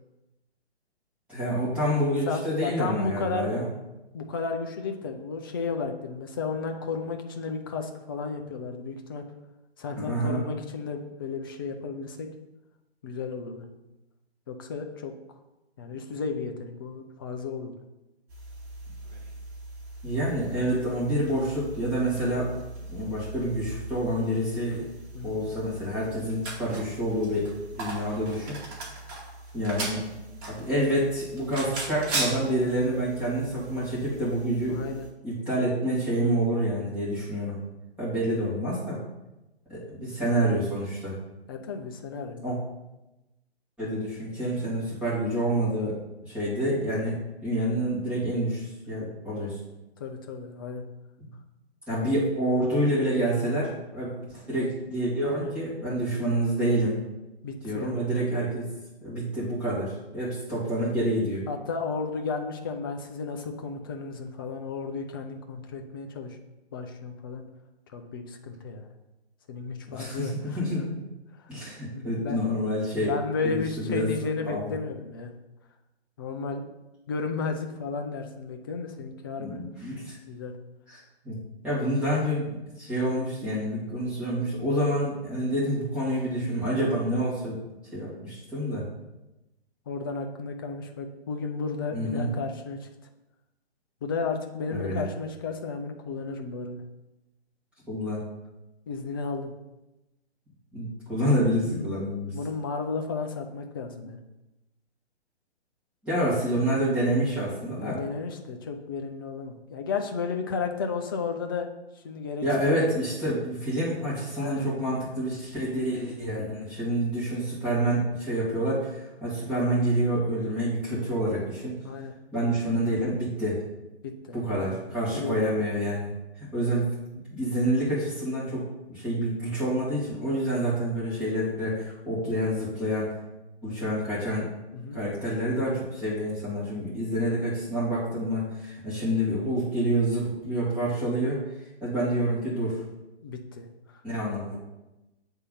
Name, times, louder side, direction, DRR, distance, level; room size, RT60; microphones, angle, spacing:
voice 1, 1.3-3.7 10.0-10.4 20.0-22.6 22.9-24.9 25.2-27.5 27.7-28.6 29.5-30.0 30.5-34.8 35.2-37.6 38.0-39.0 39.7-41.2 42.4-42.6 43.8-46.0 46.2-49.6 51.9-57.0 57.6-58.7 59.0-61.4 69.9-70.3 70.6-71.0 71.5-73.1 73.4-74.1 74.5-74.6 79.4-80.2 80.9-81.4 81.6-87.6 87.9-88.8 91.9-92.3 94.7-95.1 97.9-98.2 100.7-102.3 106.0-108.0 112.4-121.8 122.3-123.6 124.3-126.1 126.4-133.1 133.6-134.5 134.9-141.4 141.8-142.8 144.0-144.6, right 1 dB, 5° right, -12 dB, 2.7 m, -28 dB
voice 2, 2.3-3.5 4.1-9.2 9.8-12.3 13.0-13.7 14.5-15.1 15.8-17.7 25.1-25.4 34.7-35.1 41.5-42.5 50.0-50.8 51.9-52.1 55.2-55.5 57.4-58.0 61.5-66.4 66.7-67.5 67.9-68.9 69.5-70.6 71.3-71.5 71.9-72.4 73.0-75.3 76.2-76.6 77.1-79.6 80.3-80.5 89.9-92.9 94.0-96.8 98.9-99.5 101.7-101.9 102.3-104.2 107.8-111.7 111.9-112.7 114.3-114.7 121.8-122.2 124.0-124.8 125.1-125.5 134.7-135.0 143.2-144.0, left 4 dB, 20° left, 4 dB, 0.4 m, -33 dB
sound 1, 18.3-35.1, right 2 dB, 35° right, 2.3 m, -39 dB
8.1 x 3.6 x 5.6 m, 0.98 s
figure-of-eight pair, 135°, 33 cm